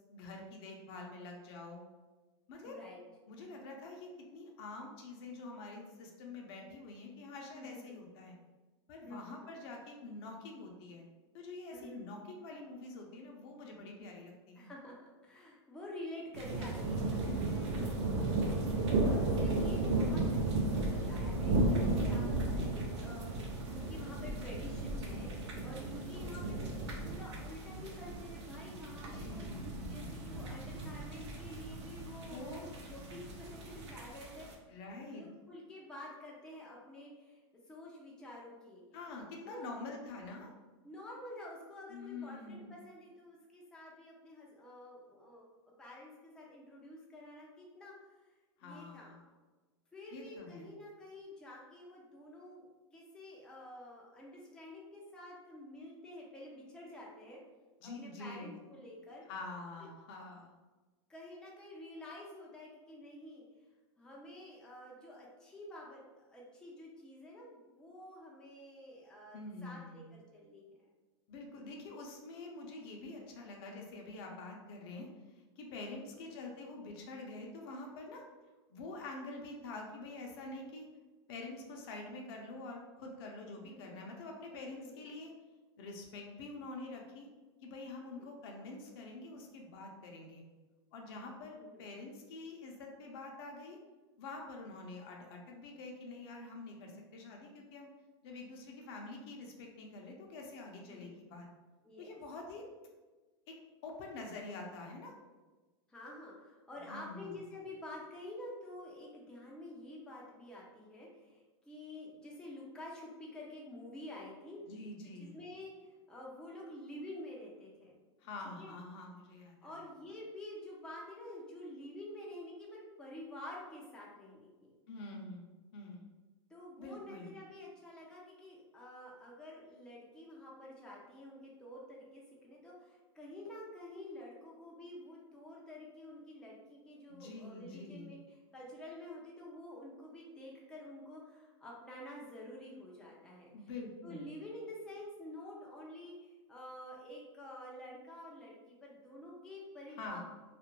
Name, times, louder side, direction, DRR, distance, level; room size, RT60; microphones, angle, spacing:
voice 1, 0.1-1.8 2.5-2.8 3.3-8.3 8.9-11.0 11.3-14.7 17.2-18.2 19.5-19.6 29.1-29.7 32.3-32.6 33.1-33.2 34.7-35.2 38.9-40.5 41.9-42.7 48.6-49.3 50.1-50.7 57.8-58.5 59.3-60.6 69.3-70.1 71.3-75.1 75.6-78.2 78.7-80.9 81.3-85.3 85.8-87.3 87.6-90.4 90.9-93.8 94.2-97.9 98.2-101.5 102.0-102.7 103.5-103.6 103.8-105.1 106.9-107.4 114.7-115.3 118.2-119.7 124.9-126.1 126.8-127.3 137.1-138.1 143.5-144.3 150.0-150.2, left 2 dB, 60° left, 1 dB, 0.6 m, -46 dB
voice 2, 2.6-3.0 7.5-8.0 9.0-9.5 11.7-12.1 14.6-17.4 18.7-26.7 27.0-34.5 35.1-37.4 37.7-38.8 39.5-39.8 40.8-45.5 45.8-47.9 48.2-48.3 48.6-49.1 49.9-57.4 57.8-59.2 59.8-59.9 61.1-63.4 64.0-70.9 75.8-75.9 83.6-84.0 84.5-85.0 88.0-88.1 91.6-91.8 100.8-101.1 101.8-102.1 105.9-114.6 115.0-118.0 118.6-118.7 119.6-124.7 126.5-143.5 144.0-150.2, left 1 dB, 5° left, -4 dB, 0.4 m, -49 dB
sound 1, 16.3-34.5, right 2 dB, 80° right, 0.6 m, -35 dB
2.4 x 2.1 x 2.9 m, 1.2 s
supercardioid pair, 135°, 15 cm